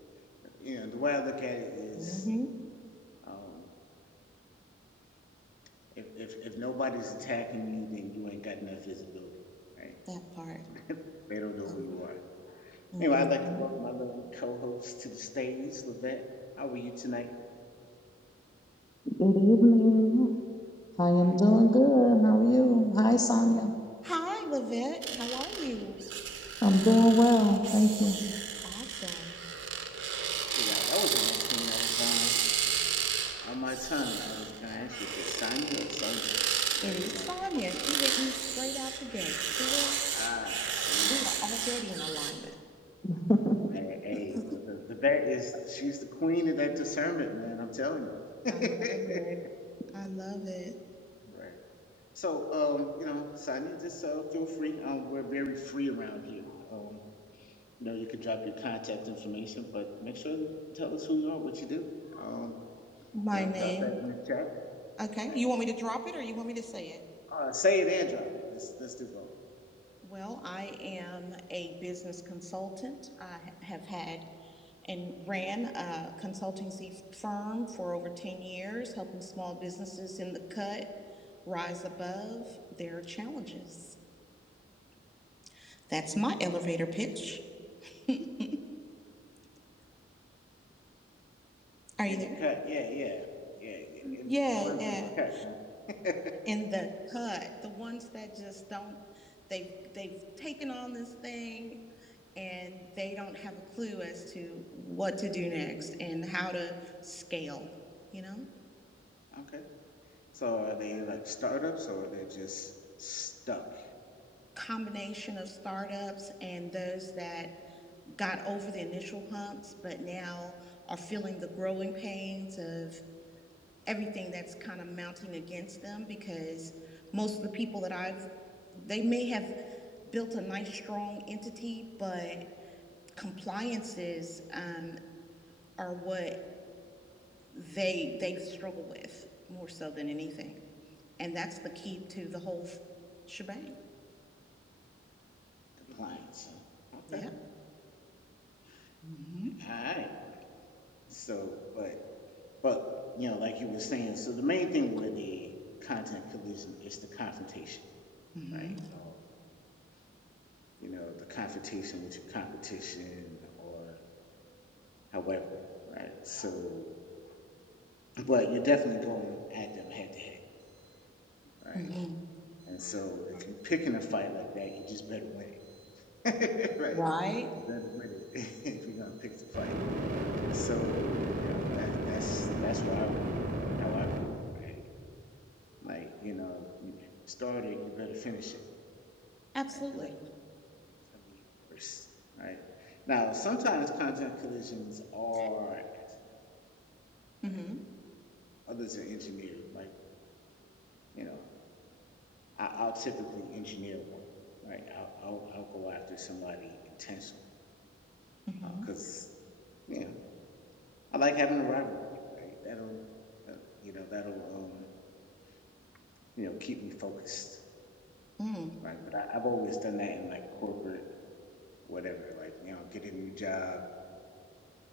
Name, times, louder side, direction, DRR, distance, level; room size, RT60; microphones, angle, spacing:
voice 1, 0.4-2.2 3.2-3.7 6.0-9.3 9.8-9.9 10.7-11.0 11.3-12.2 12.5-16.2 16.6-17.3 30.5-32.4 33.1-36.3 36.7-37.4 40.1-41.2 43.7-48.2 48.4-49.2 51.3-51.6 52.2-57.0 57.8-62.6 63.3-64.5 65.3-65.4 67.3-69.3 92.1-93.3 93.6-94.3 94.6-95.5 95.9-96.2 109.3-109.7 110.3-112.7 113.0-113.9 145.8-146.6 146.9-147.3 148.7-148.9 149.6-150.4 151.1-152.0 152.6-152.9 153.2-155.5 155.8-157.8 158.5-159.2 160.8-164.0 165.1-165.6 165.9-166.9 168.2-170.4 171.6-171.9 172.7-175.5 176.2-177.0 177.7-179.7 180.5-181.1 181.4-183.2 183.8-184.8 185.8-188.6 189.9-190.1 191.1-192.1 192.3-196.0 198.7-199.9 201.1-201.4 202.6-204.3 204.6-207.3 208.6-209.3 209.9-210.2 211.1-212.1 212.3-213.0 213.4-214.9 216.4-217.6 218.8-221.0 221.9-223.8, left 2 dB, 50° left, 6 dB, 2.1 m, -35 dB
voice 2, 1.9-2.5 10.1-10.6 11.7-11.8 12.9-13.6 24.0-26.0 28.6-29.4 36.8-39.9 41.0-42.5 44.1-44.6 48.5-49.3 49.9-50.7 63.1-63.9 65.0-67.0 70.0-80.8 81.5-83.8 85.5-87.4 87.8-88.6 92.0-92.4 94.0-95.1 96.5-107.7 108.1-108.5 114.6-117.5 118.1-123.0 123.9-128.3 128.7-129.8 130.1-132.7 133.2-135.0 135.8-136.4 137.5-140.6 141.2-142.8 143.3-143.8 147.1-147.3 149.0-149.5 158.3-158.8 171.7-172.2 173.3-173.4 176.9-177.5 185.7-186.1 189.5-190.2 195.4-195.5 197.4-197.8 208.5-208.9 218.4-218.8, equal, ahead, 5 dB, 2.1 m, -37 dB
voice 3, 19.1-20.4 21.0-23.7 26.6-28.2 43.0-43.6, equal, 20° left, 4 dB, 1.9 m, -22 dB
sound 1, 25.0-42.3, right 8 dB, 85° right, 3.2 m, -33 dB
sound 2, 174.7-174.8 179.5-184.2, equal, 45° right, 5.8 m, -33 dB
28.0 x 26.0 x 8.2 m, 2.4 s
head